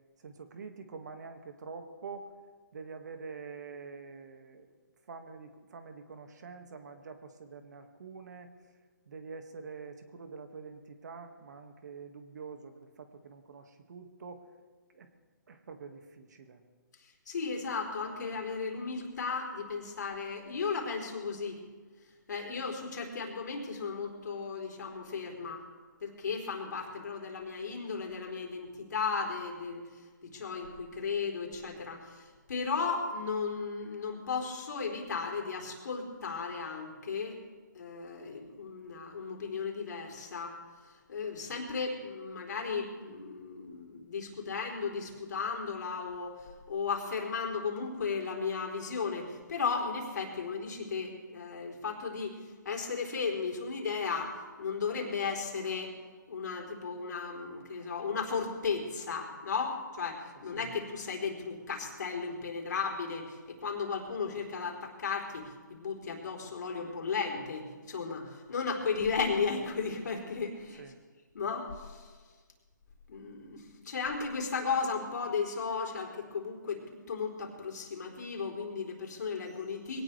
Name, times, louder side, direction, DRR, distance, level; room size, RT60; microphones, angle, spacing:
voice 1, 0.2-2.3 2.7-4.7 5.1-8.5 9.1-14.4 14.9-15.1 15.5-16.6 60.3-60.4 70.8-71.0, right 5 dB, 55° right, 6 dB, 2.0 m, -46 dB
voice 2, 17.3-21.6 22.3-25.6 26.0-29.8 30.2-37.4 37.7-40.5 41.1-54.3 54.6-56.0 56.3-70.8 71.3-72.1 73.1-80.0, left 5 dB, 60° left, 1 dB, 3.9 m, -35 dB
22.5 x 18.0 x 3.4 m, 1.5 s
hypercardioid pair, 155°, 11 cm